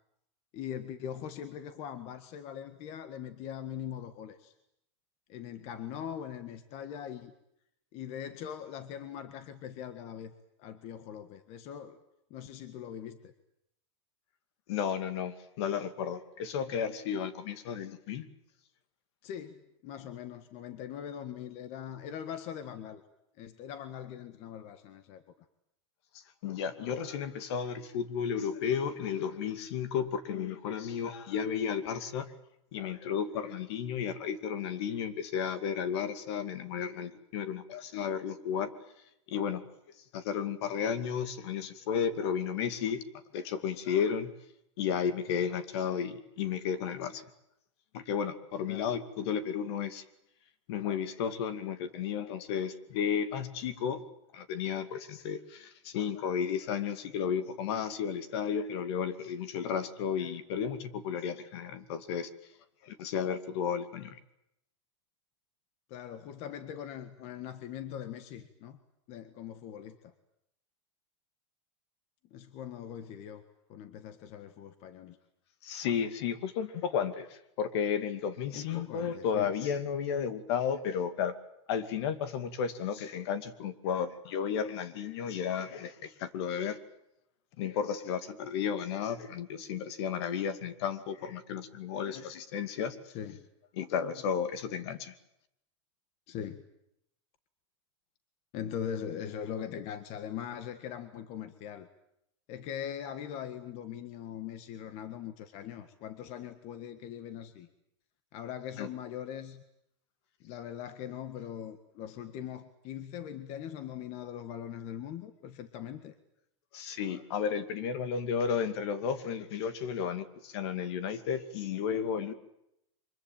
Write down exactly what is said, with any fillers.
Y el Piojo siempre que jugaban Barça y Valencia le metía mínimo dos goles. En el Camp Nou, en el Mestalla y, y de hecho le hacían un marcaje especial cada vez al Piojo López. De eso no sé si tú lo viviste. No, no, no, no lo recuerdo. ¿Eso que ha sido al comienzo del dos mil? Sí, más o menos. Noventa y nueve dos mil. Era, era el Barça de Van Gaal. Este, era Van Gaal quien entrenaba el Barça en esa época. Ya, yo recién he empezado a ver fútbol europeo en el dos mil cinco porque mi mejor amigo ya veía al Barça y me introdujo a Ronaldinho y a raíz de Ronaldinho empecé a ver al Barça, me enamoré de Ronaldinho, era una pasada verlo jugar y bueno, pasaron un par de años, el año se fue, pero vino Messi, de hecho coincidieron y ahí me quedé enganchado y, y me quedé con el Barça. Porque bueno, por mi lado el fútbol de Perú no es, no es muy vistoso, no es muy entretenido, entonces de más chico, cuando tenía pues entre cinco y diez años sí que lo vi un poco más, iba al estadio, pero luego le perdí mucho el rastro y perdí mucha popularidad en general, entonces empecé a ver fútbol español. Claro, justamente con el, con el nacimiento de Messi, ¿no? De- como futbolista. Es cuando coincidió, cuando empezaste a saber fútbol español. Sí, sí, justo un poco antes, porque en el Un poco dos mil cinco antes, sí. todavía no había debutado, pero claro, al final pasa mucho esto, ¿no? Que te enganchas con un jugador. Yo veía a Ronaldinho y era un espectáculo de ver. No importa si el Barça perdía o ganaba, yo siempre hacía maravillas en el campo, por más que no sean goles o asistencias. Sí, Y claro, eso, eso te engancha. sí. Entonces, eso es lo que te engancha. Además, es que era muy comercial. Es que ha habido ahí un dominio Messi y Ronaldo muchos años. ¿Cuántos años puede que lleven así? Ahora que son mayores, la verdad es que no, pero los últimos quince, veinte años han dominado los balones del mundo perfectamente. Sí, a ver, el primer Balón de Oro entre los dos fue en el dos mil ocho que lo ganó Cristiano en el United y luego el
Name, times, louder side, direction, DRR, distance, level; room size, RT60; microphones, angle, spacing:
voice 1, 0.5-4.5 5.3-7.3 7.9-10.3 10.6-12.0 12.3-13.3 19.2-23.0 23.4-25.2 45.3-45.4 48.7-48.9 65.9-68.8 69.1-70.1 72.3-73.4 73.7-75.2 78.5-79.5 93.1-93.4 96.3-96.6 98.5-101.9 102.5-107.7 108.3-109.6 110.4-116.1, left 9 dB, 45° left, 10 dB, 1.7 m, -41 dB
voice 2, 14.7-18.3 26.4-32.3 32.7-38.7 39.3-39.6 40.1-43.0 43.3-44.3 44.8-47.2 47.9-50.0 50.7-54.0 54.3-62.3 62.8-64.2 75.6-81.3 81.7-86.8 87.6-93.0 93.7-95.1 108.8-108.9 116.7-122.3, left 7 dB, 60° left, 11 dB, 2.5 m, -33 dB
24.5 x 22.5 x 9.0 m, 0.80 s
supercardioid pair, 140°, 15 cm